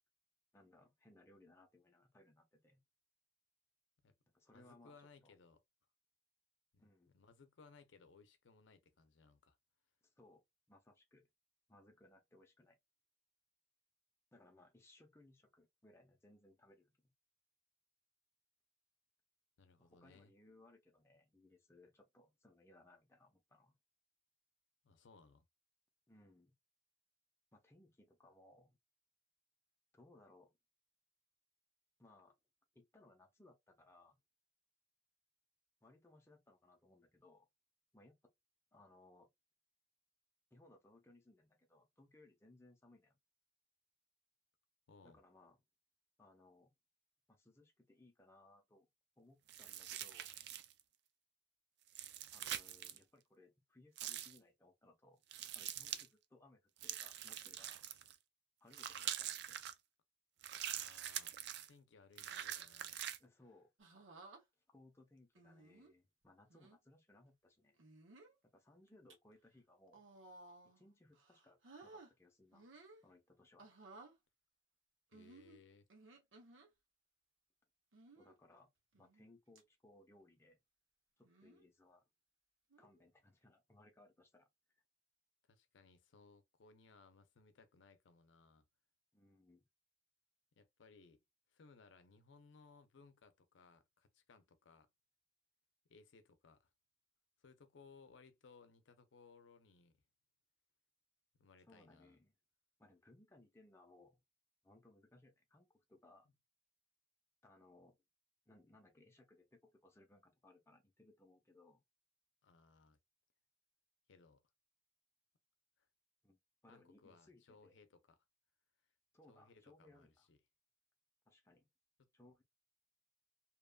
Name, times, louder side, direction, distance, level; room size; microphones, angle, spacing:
voice 1, 0.5-2.8 4.3-5.3 6.8-7.1 10.0-11.3 11.7-12.8 14.3-17.1 19.8-23.8 26.1-26.5 27.5-28.8 29.9-30.5 32.0-32.4 32.7-34.2 35.8-37.5 37.9-38.3 38.7-39.3 40.5-43.2 45.0-45.6 46.2-46.7 47.3-48.9 49.2-50.3 52.3-55.2 55.5-57.8 58.6-59.6 63.2-63.7 64.7-67.8 68.4-70.0 70.8-72.7 73.0-73.7 78.2-78.7 79.0-80.6 81.2-82.0 82.8-84.5 89.1-89.6 101.6-102.3 102.8-104.2 104.6-106.3 107.4-108.0 108.5-111.8 116.2-117.8 119.1-120.3 121.3-121.7 122.1-122.4, left 2 dB, 15° left, 0.6 m, -66 dB
voice 2, 4.5-5.6 6.7-9.6 19.6-20.3 24.8-25.4 44.9-45.2 60.7-61.4 61.7-63.1 75.1-75.8 85.5-88.7 90.5-91.2 91.5-94.9 95.9-96.7 97.4-100.0 101.4-102.2 106.3-106.4 112.4-113.0 114.1-114.4 115.8-115.9 116.7-118.2 119.3-120.4 122.0-122.1, left 4 dB, 75° left, 0.6 m, -64 dB
sound 1, 49.5-50.8 51.9-53.0 54.0-54.4 55.3-56.1 56.8-58.1 58.7-59.7 60.4-61.7 62.2-63.2, right 11 dB, 60° right, 0.3 m, -44 dB
sound 2, 63.8-64.4 65.4-65.9 66.5-66.8 67.8-68.3 68.9-69.1 69.9-70.8 71.1-72.1 72.5-73.0 73.6-74.1 75.1-76.7 77.9-78.3 78.9-79.3 79.6-79.7 81.2-81.6 82.7-83.0, right 2 dB, 90° right, 0.8 m, -59 dB
2.9 x 2.3 x 2.2 m
head